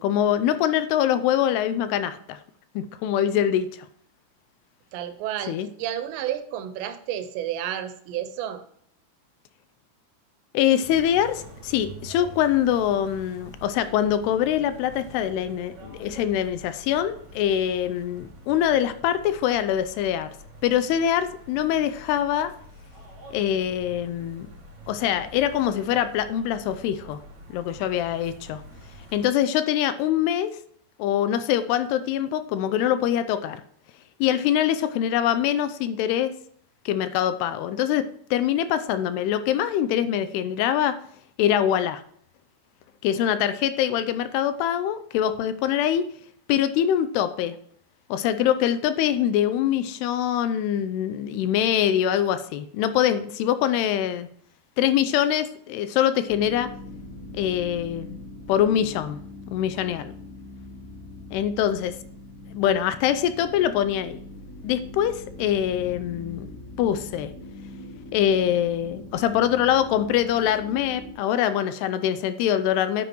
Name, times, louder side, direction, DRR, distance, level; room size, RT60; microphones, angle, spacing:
voice 1, 0.0-2.4 2.8-3.7 5.5-5.7 10.5-20.3 20.6-22.5 23.3-24.5 24.9-27.2 27.5-28.6 29.1-30.5 31.0-33.6 34.2-36.3 36.9-41.0 41.4-42.0 43.0-46.1 46.5-47.6 48.1-54.3 54.8-56.7 57.3-58.2 58.5-59.2 59.5-60.1 61.3-61.9 62.5-64.2 64.6-66.5 66.8-67.3 68.1-73.1, left 10 dB, 80° left, 12 dB, 2.5 m, -24 dB
voice 2, 4.9-8.6, right 11 dB, 90° right, 9 dB, 3.2 m, -31 dB
sound 1, 10.8-29.3, right 1 dB, 55° right, 4.2 m, -46 dB
sound 2, 56.3-71.1, left 2 dB, 10° left, 0.5 m, -42 dB
9.3 x 9.3 x 3.0 m, 0.64 s
omnidirectional pair, 4.9 m